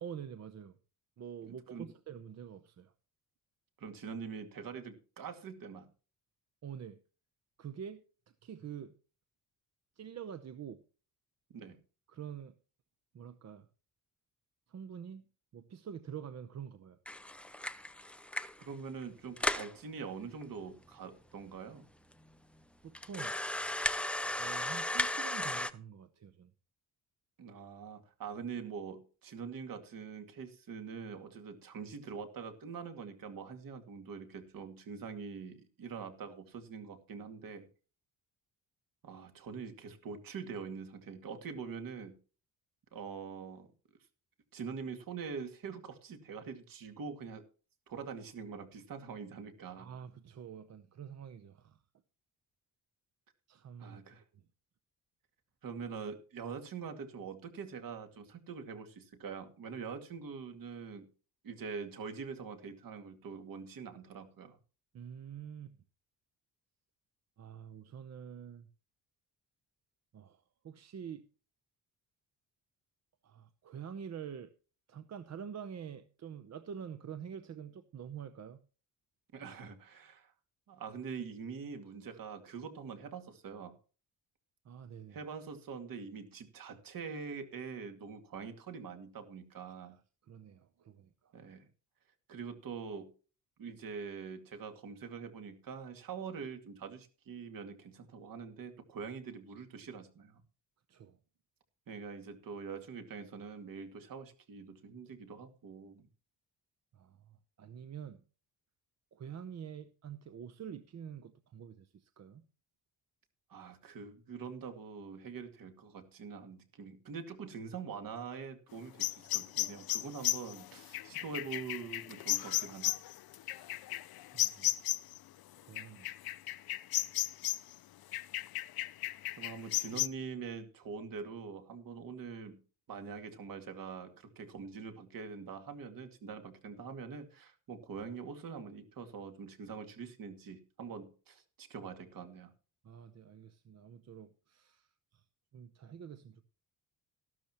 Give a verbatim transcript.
어, 네네, 맞아요. 뭐, 뭐, 그럼, 먹었을 때는 문제가 없어요. 그럼 진아님이 대가리를 깠을 때만. 어, 네. 그게 특히 그, 찔려가지고, 네. 그런, 뭐랄까, 성분이 뭐 피 속에 들어가면 그런가 봐요. 그러면은 좀 발진이 어느 정도 가던가요? 보통, 어, 한 삼 시간 정도 가는 것 같아요, 저는. 아, 아, 근데 뭐, 진원님 같은 케이스는 어쨌든 잠시 들어왔다가 끝나는 거니까 뭐, 한 시간 정도 이렇게 좀 증상이 일어났다가 없어지는 것 같긴 한데, 아, 저는 이제 계속 노출되어 있는 상태니까, 어떻게 보면은, 어, 진원님이 손에 새우 껍질 대가리를 쥐고 그냥 돌아다니시는 거랑 비슷한 상황이지 않을까. 아, 그쵸. 약간 그런 상황이죠. 아, 참, 그, 그러면은 여자친구한테 좀 어떻게 제가 좀 설득을 해볼 수 있을까요? 왜냐면 여자친구는 이제 저희 집에서만 데이트하는 걸 또 원치는 않더라고요. 음, 아, 우선은, 어, 혹시, 아, 고양이를 잠깐 다른 방에 좀 놔두는 그런 해결책은 조금 너무할까요? 아, 근데 이미 문제가 그것도 한번 해봤었어요. 아, 네네. 해봤었었는데 이미 집 자체에 너무 고양이 털이 많이 있다 보니까, 그러네요. 그러고 보니까. 예. 그리고 또 이제 제가 검색을 해보니까 샤워를 좀 자주 시키면 괜찮다고 하는데 또 고양이들이 물을 또 싫어하잖아요. 그쵸. 그러니까 이제 또 여자친구 입장에서는 매일 또 샤워시키기도 좀 힘들기도 하고. 아, 아니면 고양이한테 옷을 입히는 것도 방법이 될 수 있을까요? 아, 그, 그런다고 해결이 될 것 같지는 않은 느낌이. 근데 조금 증상 완화에 도움이 될 수 있을 것 같긴 해요. 그건 한번 시도해보면 좋을 것 같긴 하네요. 음, 고양이. 그럼 한번 진원님의 조언대로 한번 오늘 만약에 정말 제가 그렇게 검진을 받게 된다 하면은, 진단을 받게 된다 하면은, 뭐 고양이 옷을 한번 입혀서 좀 증상을 줄일 수 있는지 한번 지켜봐야 될 것 같네요. 아, 네, 알겠습니다. 아무쪼록 좀 잘 해결됐으면 좋겠습니다.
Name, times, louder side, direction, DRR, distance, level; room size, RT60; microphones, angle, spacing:
voice 1, 0.0-0.8 1.2-2.9 6.6-7.0 7.6-8.0 8.4-9.0 10.0-10.8 12.1-12.6 13.1-13.7 14.7-15.2 15.5-17.0 22.8-23.4 24.4-26.5 49.8-51.8 53.5-54.0 54.3-54.4 64.9-65.7 67.4-68.7 70.1-71.2 73.2-74.5 74.9-78.6 84.6-85.2 89.7-89.8 90.2-91.4 100.9-101.2 106.9-108.2 109.1-112.4 123.3-123.5 124.2-124.7 125.6-126.1 127.6-127.8 129.9-130.0 142.8-145.2 145.5-146.4, right 8 dB, 45° right, 10 dB, 0.8 m, -47 dB
voice 2, 1.5-1.9 3.8-5.9 11.5-11.8 18.7-21.9 27.4-37.7 39.0-42.2 42.9-43.7 44.5-47.4 47.9-49.9 53.8-54.2 55.6-61.1 61.4-64.6 79.3-80.3 80.7-83.8 85.1-90.0 91.3-91.7 92.3-93.1 93.6-100.4 101.9-106.1 113.5-123.0 129.4-132.6 132.9-142.5, right 5 dB, 60° right, 6 dB, 2.3 m, -44 dB
sound 1, 17.1-18.6 19.0-19.1 19.4-19.7 20.4-20.5 20.7-20.8 21.5-21.6 22.1-22.2 22.9-25.7, left 1 dB, 5° left, 0.5 m, -35 dB
sound 2, 119.0-125.2 125.8-127.7 128.1-130.1, left 14 dB, 70° left, 0.6 m, -34 dB
14.0 x 12.5 x 3.0 m, 0.36 s
wide cardioid pair, 165°, 38 cm